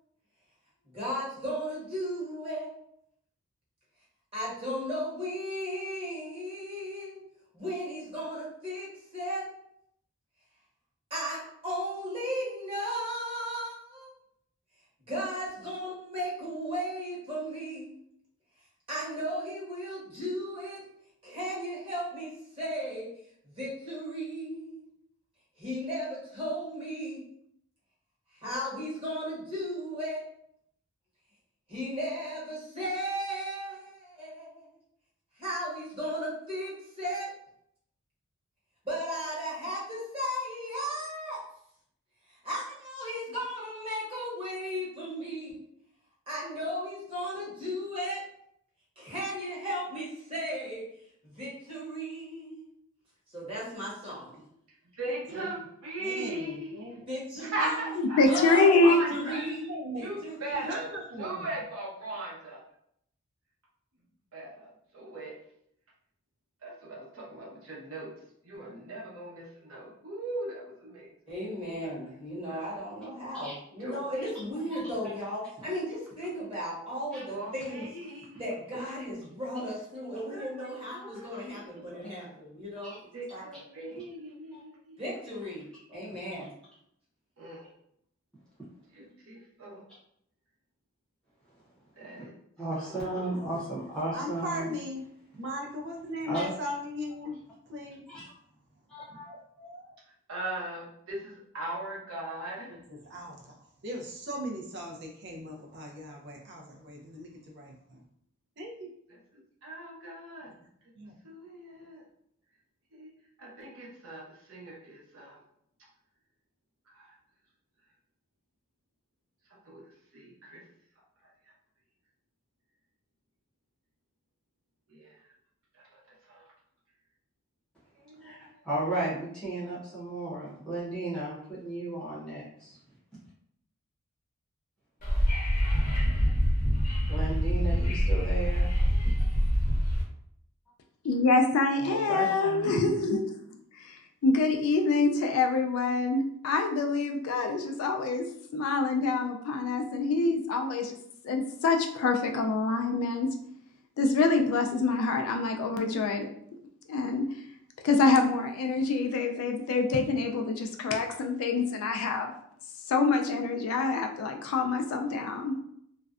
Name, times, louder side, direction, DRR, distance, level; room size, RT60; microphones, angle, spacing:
voice 1, 0.9-2.7 4.3-7.2 7.5-9.5 11.1-14.1 15.1-17.9 18.9-20.8 21.2-23.1 23.5-24.8 25.6-27.2 28.4-30.2 31.7-34.7 35.4-37.3 38.8-41.4 42.4-45.6 46.3-48.2 49.0-50.9 51.2-52.7 53.3-54.4 57.1-59.6 59.9-60.7 71.3-77.9 78.4-83.4 85.0-86.5, equal, 25° right, -7 dB, 1.0 m, -35 dB
voice 2, 55.0-56.9 57.4-59.4 60.0-60.8 61.2-62.6 64.3-65.4 66.6-68.1 68.4-71.1 72.5-72.6 73.8-74.1 77.3-78.4 80.3-80.5 80.9-82.0 83.1-85.0 87.4-87.7 88.9-89.8 92.0-92.3 92.8-93.3 100.3-102.8 109.6-110.5 111.2-112.0 112.9-113.1 113.4-114.2 114.5-115.4 116.9-117.1 119.6-119.8 120.1-120.6 124.9-125.2 125.9-126.0 126.3-126.4 127.9-128.6, right 1 dB, 80° right, -5 dB, 0.9 m, -39 dB
voice 3, 56.0-57.1 58.5-58.8 59.3-60.1 60.6-61.5 94.1-95.1 95.4-98.1 99.2-99.9 102.7-108.0 108.6-108.9 111.0-111.2, equal, 55° right, 0 dB, 0.5 m, -39 dB
voice 4, 58.2-59.0 141.0-143.5 143.7-148.3 148.5-151.0 151.2-153.3 154.0-156.3 156.9-157.4 157.8-162.3 162.9-165.5, left 3 dB, 85° left, 4 dB, 0.3 m, -26 dB
voice 5, 92.6-94.7 96.3-96.5 98.1-98.3 98.9-99.3 128.2-132.8 137.1-138.7 141.8-142.8, right 2 dB, 5° left, -8 dB, 0.6 m, -34 dB
Wind / Subway metro underground, 135.0-140.0, equal, 40° left, 0.7 m, -25 dB
2.4 x 2.1 x 2.4 m, 0.70 s
head